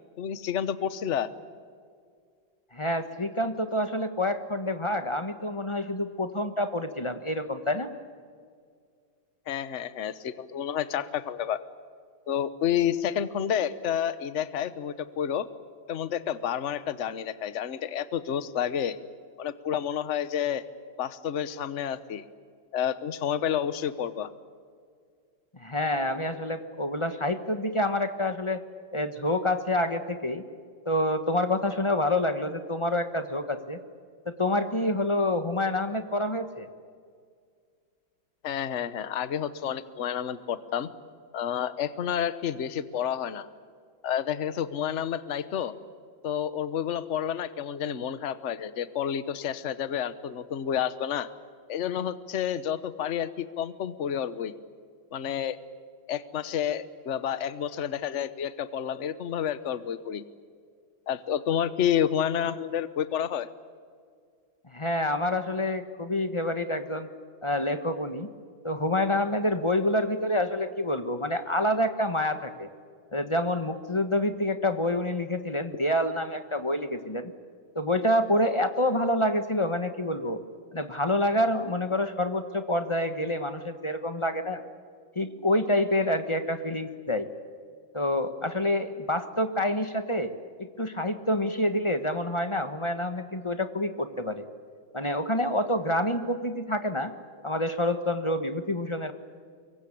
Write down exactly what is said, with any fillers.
তুমি কি শ্রীকান্ত পড়ছিলা? হ্যাঁ, শ্রীকান্ত তো আসলে কয়েক খণ্ডে ভাগ, আমি তো মনে হয় শুধু প্রথমটা পড়েছিলাম এরকম, তাই না? হ্যাঁ হ্যাঁ হ্যাঁ, শ্রীকান্ত মনে হয় চারটা খণ্ডে ভাগ। তো ওই সেকেন্ড খন্ডে একটা ই দেখায়, তুমি ওইটা পড়ো। এটার মধ্যে একটা বার্মার একটা জার্নি দেখায়, জার্নিটা এত জোস লাগে, মানে পুরা মনে হয় যে বাস্তবের সামনে আছি। আহ, তুমি সময় পেলে অবশ্যই পড়বা। হ্যাঁ, আমি আসলে ওগুলা সাহিত্যের দিকে আমার একটা আসলে এ, ঝোঁক আছে আগে থেকেই। তো তোমার কথা শুনেও ভালো লাগলো যে তোমারও একটা ঝোঁক আছে। তো তোমার কি হলো, হুমায়ুন আহমেদ পড়া হয়েছে? হ্যাঁ হ্যাঁ হ্যাঁ, আগে হচ্ছে অনেক হুমায়ুন আহমেদ পড়তাম। আহ এখন আর আর কি বেশি পড়া হয় না। আহ, দেখা গেছে হুমায়ুন আহমেদ নাই তো। তো ওর বইগুলো পড়লে না কেমন জানি মন খারাপ হয়ে যায়, যে পড়লেই তো শেষ হয়ে যাবে, আর তো নতুন বই আসবে না। এই জন্য হচ্ছে যত পারি আর কি কম কম পড়ি ওর বই। মানে এক মাসে বা বা এক বছরে দেখা যায় দুই একটা পড়লাম, এরকম ভাবে আর কি ওর বই পড়ি। আর তো- তোমার কি হুমায়ুন আহমেদের বই পড়া হয়? হ্যাঁ, আমার আসলে খুবই ফেভারিট একজন আহ, লেখক উনি। তো হুমায়ুন আহমেদের বইগুলোর ভিতরে আসলে কি বলবো, মানে আলাদা একটা মায়া থাকে। আহ, যেমন মুক্তিযুদ্ধ ভিত্তিক একটা বই উনি লিখেছিলেন, দেয়াল নামে একটা বই লিখেছিলেন। তো বইটা পড়ে এত ভালো লাগেছিল, মানে কি বলবো, মানে ভালো লাগার মনে করো সর্বোচ্চ পর্যায়ে গেলে মানুষের যেরকম লাগে না, ঠিক ওই টাইপের আর কি একটা ফিলিংস দেয়। তো আসলে বাস্তব কাহিনীর সাথে একটু সাহিত্য মিশিয়ে দিলে যেমন হয় না, হুমায়ুন আহমেদ কিন্তু ওটা খুবই করতে পারে। মানে ওখানে অত গ্রামীণ প্রকৃতি থাকে না আমাদের শরৎচন্দ্র বিভূতিভূষণের।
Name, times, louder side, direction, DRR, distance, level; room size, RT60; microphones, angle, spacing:
voice 1, 0.2-1.3 9.5-11.6 12.3-15.5 15.9-19.0 19.4-20.6 21.0-22.2 22.7-24.3 38.4-40.9 41.3-43.5 44.0-45.7 46.2-51.3 51.7-54.5 55.1-55.6 56.1-60.2 61.1-63.5, left 9 dB, 45° left, 14 dB, 1.1 m, -30 dB
voice 2, 2.7-7.9 25.5-28.6 28.9-30.4 30.8-33.8 34.2-36.7 64.7-67.1 67.4-68.3 68.6-72.7 73.1-77.3 77.7-80.4 80.7-84.6 85.1-87.3 87.9-90.3 90.6-94.5 94.9-97.1 97.4-99.1, left 1 dB, 15° left, 8 dB, 1.2 m, -27 dB
25.5 x 23.5 x 8.7 m, 2.1 s
omnidirectional pair, 2.2 m